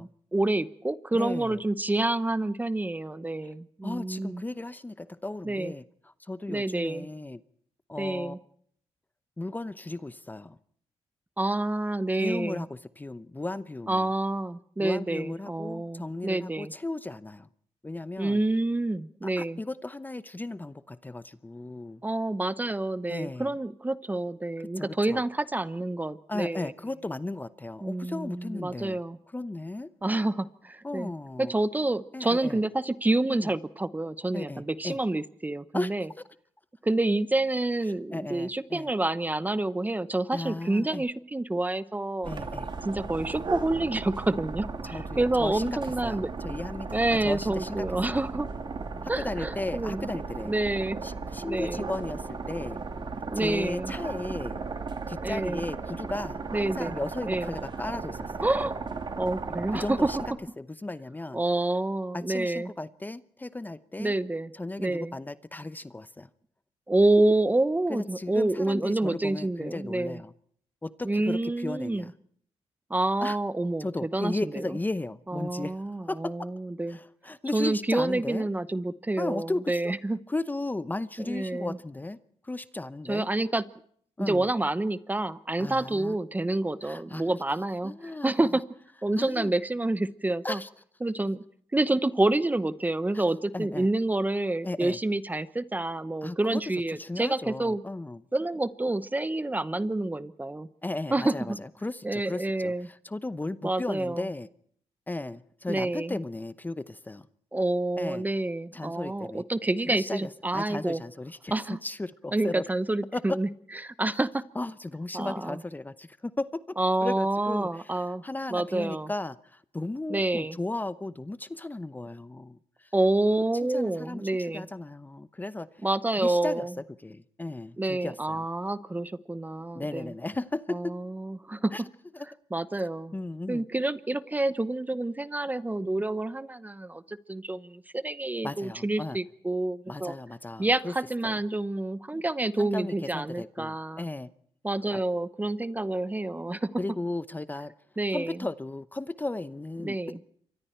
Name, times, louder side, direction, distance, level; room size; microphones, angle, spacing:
voice 1, 0.0-4.4 5.4-5.7 6.5-7.1 8.0-8.4 11.4-12.7 13.9-16.7 18.2-19.6 22.0-26.7 27.8-29.2 30.0-31.1 31.4-36.1 36.8-42.3 42.8-46.3 46.9-48.5 49.1-50.1 50.5-51.0 51.5-51.9 53.3-53.9 55.2-55.6 56.5-56.9 57.3-57.5 58.4-58.8 59.2-60.1 61.3-62.7 64.0-64.5 64.8-65.2 66.9-70.2 71.0-72.1 72.9-74.8 75.3-77.0 77.5-80.2 81.2-81.8 83.1-83.6 84.2-88.6 89.0-90.6 91.0-91.4 91.7-97.8 98.3-100.7 101.1-101.6 102.0-102.9 103.6-104.2 105.7-106.2 107.5-111.0 111.5-111.8 112.3-113.5 113.8-114.4 115.1-115.6 116.8-118.2 118.5-119.1 120.1-120.6 122.9-124.7 125.8-126.7 127.8-130.1 130.7-131.7 132.5-133.1 133.5-140.1 140.6-144.0 144.6-146.8 148.0-148.5 149.8-150.2, right 2 dB, 15° right, 0.9 m, -28 dB
voice 2, 1.1-1.6 3.8-5.8 6.2-7.4 7.9-8.4 9.4-10.6 12.2-14.1 14.8-17.5 17.8-18.4 19.2-22.0 23.1-23.5 24.8-25.2 26.3-29.0 29.3-29.9 30.8-31.5 32.1-32.6 33.3-33.5 34.3-35.0 35.7-35.9 38.1-38.9 40.3-41.0 42.3-42.7 44.8-45.8 46.0-48.2 49.2-50.5 51.0-52.8 53.3-54.6 55.1-58.5 59.7-60.2 60.6-61.4 62.1-64.1 64.5-66.3 67.9-70.3 70.8-72.1 73.2-73.4 73.8-76.5 76.9-78.5 79.2-79.9 80.3-82.2 82.4-83.3 84.2-84.5 85.6-86.2 86.8-87.2 87.8-88.3 89.1-89.5 90.4-90.7 93.1-93.2 93.5-93.9 94.6-95.0 96.2-96.6 96.9-98.2 100.8-104.5 105.1-107.3 108.0-108.2 108.7-109.4 109.9-110.2 110.5-111.5 111.8-112.6 113.1-113.4 114.5-122.9 123.7-125.7 126.2-126.7 127.0-128.4 129.7-131.0 131.7-131.8 132.1-132.3 133.1-133.7 138.4-139.2 139.9-140.9 141.2-141.4 142.6-144.3 144.9-145.0 146.8-147.7 148.1-150.0, left 2 dB, 15° left, 0.8 m, -35 dB
sound 1, 42.2-60.3, right 4 dB, 45° right, 3.0 m, -36 dB
28.0 x 24.0 x 4.5 m
cardioid pair, 80°, 11 cm